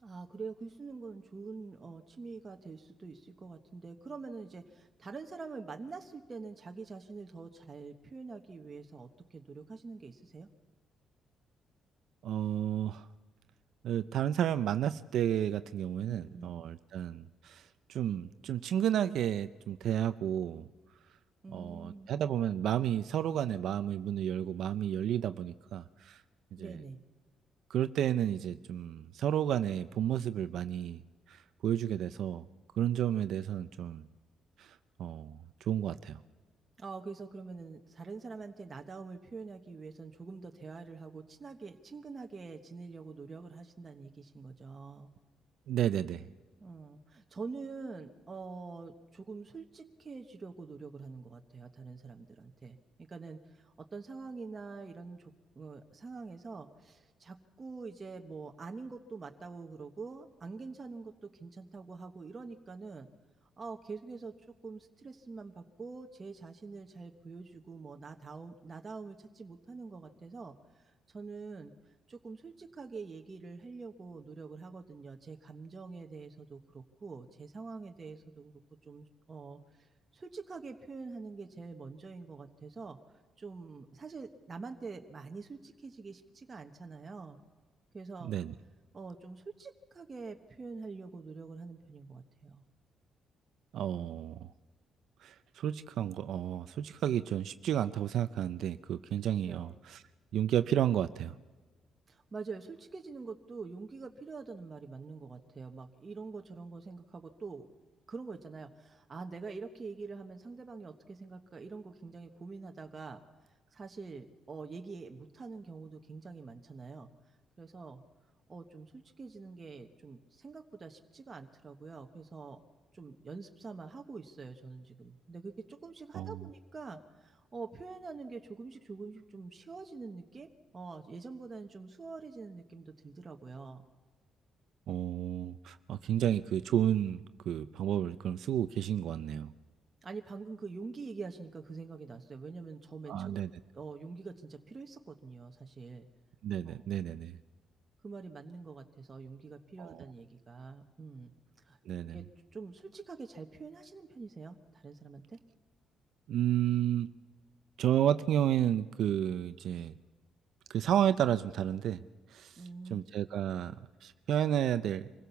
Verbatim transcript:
아 그래요? 글 쓰는 건 좋은 어 취미가 될 수도 있을 것 같은데 그러면은 이제 다른 사람을 만났을 때는 자기 자신을 더 잘 표현하기 위해서 어떻게 노력하시는 게 있으세요? 어 그 다른 사람 만났을 때 같은 경우에는 음. 어 일단 좀 좀 친근하게 좀 대하고 어 음. 하다 보면 마음이 서로 간에 마음의 문을 열고 마음이 열리다 보니까 이제 네네. 그럴 때에는 이제 좀 서로 간의 본 모습을 많이 보여주게 돼서 그런 점에 대해서는 좀 어 좋은 것 같아요. 어 그래서 그러면은 다른 사람한테 나다움을 표현하기 위해선 조금 더 대화를 하고 친하게 친근하게 지내려고 노력을 하신다는 얘기신 거죠? 네네네. 어 저는 어 조금 솔직해지려고 노력을 하는 것 같아요 다른 사람들한테. 그러니까는 어떤 상황이나 이런 조 어 상황에서 자꾸 이제 뭐 아닌 것도 맞다고 그러고 안 괜찮은 것도 괜찮다고 하고 이러니까는 어 계속해서 쪼끔 스트레스만 받고 제 자신을 잘 보여주고 뭐 나다움 나다움을 찾지 못하는 것 같아서 저는 쪼끔 솔직하게 얘기를 하려고 노력을 하거든요. 제 감정에 대해서도 그렇고 제 상황에 대해서도 그렇고 좀 어 솔직하게 표현하는 게 제일 먼저인 것 같아서 좀 사실 남한테 많이 솔직해지기 쉽지가 않잖아요. 그래서 네네. 어 좀 솔직하게 표현하려고 노력을 하는 편인 것 같아요. 어. 솔직한 거 어 솔직하기 전 쉽지가 않다고 생각하는데 그 굉장히 네. 어 용기가 필요한 것 같아요. 맞아요. 솔직해지는 것도 용기가 필요하다는 말이 맞는 것 같아요. 막 이런 거 저런 거 생각하고 또 그런 거 있잖아요. '아 내가 이렇게 얘기를 하면 상대방이 어떻게 생각할까?' 이런 거 굉장히 고민하다가 사실 어 얘기 못하는 경우도 굉장히 많잖아요. 그래서 어 좀 솔직해지는 게 좀 생각보다 쉽지가 않더라고요. 그래서 좀 연습 삼아 하고 있어요 저는 지금. 근데 그렇게 쪼끔씩 하다 어. 보니까 어 표현하는 게 조금씩 조금씩 좀 쉬워지는 느낌? 어 예전보다는 좀 수월해지는 느낌도 들더라고요. 어. 아 굉장히 그 좋은 그 방법을 그럼 쓰고 계신 것 같네요. 아니 방금 그 용기 얘기하시니까 그 생각이 났어요. 왜냐면 저 맨 아 처음에 네네네. 어 용기가 진짜 필요했었거든요 사실. 네네. 어. 네네네. 그 말이 맞는 것 같아서 용기가 어. 필요하다는 얘기가. 음. 이게 네네. 조 좀 솔직하게 잘 표현하시는 편이세요? 다른 사람한테? 음. 저 같은 경우에는 그 이제 그 상황에 따라 좀 다른데 좀 음. 제가 시 표현해야 될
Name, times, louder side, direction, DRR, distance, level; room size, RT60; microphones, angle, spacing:
voice 1, 0.0-10.5 16.1-16.5 21.4-22.1 26.6-27.0 36.8-45.1 46.6-63.1 63.6-64.3 64.6-79.9 80.1-83.0 83.4-87.4 87.9-88.3 88.9-92.6 99.5-99.7 102.1-107.7 108.1-113.2 113.7-118.0 118.5-122.6 122.9-133.8 140.0-143.4 143.7-146.1 146.6-146.8 148.0-151.3 151.6-151.8 152.1-152.2 152.5-155.4 162.6-163.0, right 4 dB, 35° right, 4 dB, 1.2 m, -45 dB
voice 2, 12.2-13.1 13.8-20.7 21.5-26.2 26.6-26.8 27.7-31.0 31.3-32.5 32.7-34.1 34.6-36.2 45.7-46.3 88.2-88.5 93.7-94.5 95.2-100.0 100.3-101.3 126.1-126.5 134.9-139.5 143.1-143.5 146.4-147.4 149.8-150.0 151.9-152.2 156.3-157.1 157.8-159.9 160.7-162.0 162.3-162.6 162.9-165.1, right 10 dB, 75° right, 12 dB, 0.5 m, -32 dB
25.0 x 16.0 x 7.0 m, 1.3 s
cardioid pair, 90°, 0 cm